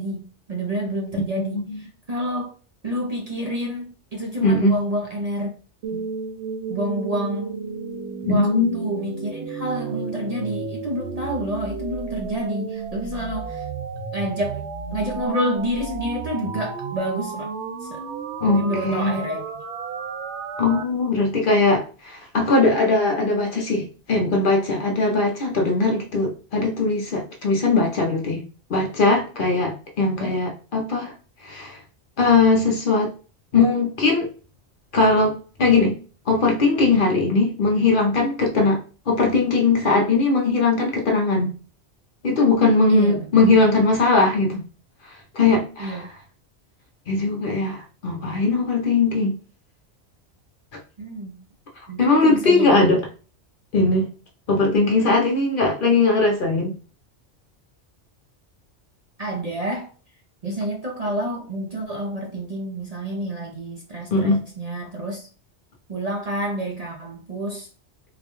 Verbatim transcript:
bener-bener belum terjadi. Kalau lu pikirin itu cuma mm-hmm. buang-buang energi, buang-buang waktu mikirin hal yang belum terjadi, itu belum tahu loh, itu belum terjadi. Lu selalu ngajak ngajak ngobrol diri sendiri tuh juga bagus loh. Jadi baru tahu akhirnya. Oh, berarti kayak aku ada ada ada baca sih, eh bukan baca, ada baca atau dengar gitu, ada tulisan tulisan baca berarti baca kayak yang kayak apa uh, sesuatu mungkin kalau eh gini, overthinking hari ini menghilangkan ketenangan, overthinking saat ini menghilangkan ketenangan, itu bukan meng, yeah. menghilangkan masalah gitu, kayak yeah. ya juga ya, ngapain overthinking? Hmm. Emang Lutfi nggak ada ini overthinking saat ini, nggak lagi nggak ngerasain? Ada. Biasanya tuh kalau muncul overthinking, misalnya nih lagi stres-stresnya, mm-hmm. terus pulang kan dari kampus,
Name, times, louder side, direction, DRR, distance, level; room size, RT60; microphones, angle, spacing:
voice 1, 0.0-2.5 2.8-5.5 5.9-6.0 6.7-7.5 8.3-13.7 14.1-17.5 17.8-18.0 18.5-19.6 30.1-30.4 42.9-43.3 45.8-46.1 51.0-51.4 51.9-52.8 59.2-59.9 60.4-65.3 65.9-67.7, right 1 dB, 45° right, -1 dB, 0.6 m, -29 dB
voice 2, 4.4-4.7 8.2-8.8 18.4-19.1 20.6-28.4 28.7-31.1 31.4-31.8 32.2-33.1 33.5-34.3 34.9-36.0 36.3-38.8 39.1-41.5 42.2-44.6 45.3-46.0 47.1-49.3 52.0-53.0 53.7-54.1 54.5-56.7 64.1-64.4, left 3 dB, 55° left, 0 dB, 0.8 m, -19 dB
sound 1, 5.8-20.8, right 5 dB, 75° right, 0.9 m, -32 dB
3.9 x 2.2 x 3.0 m, 0.38 s
omnidirectional pair, 1.2 m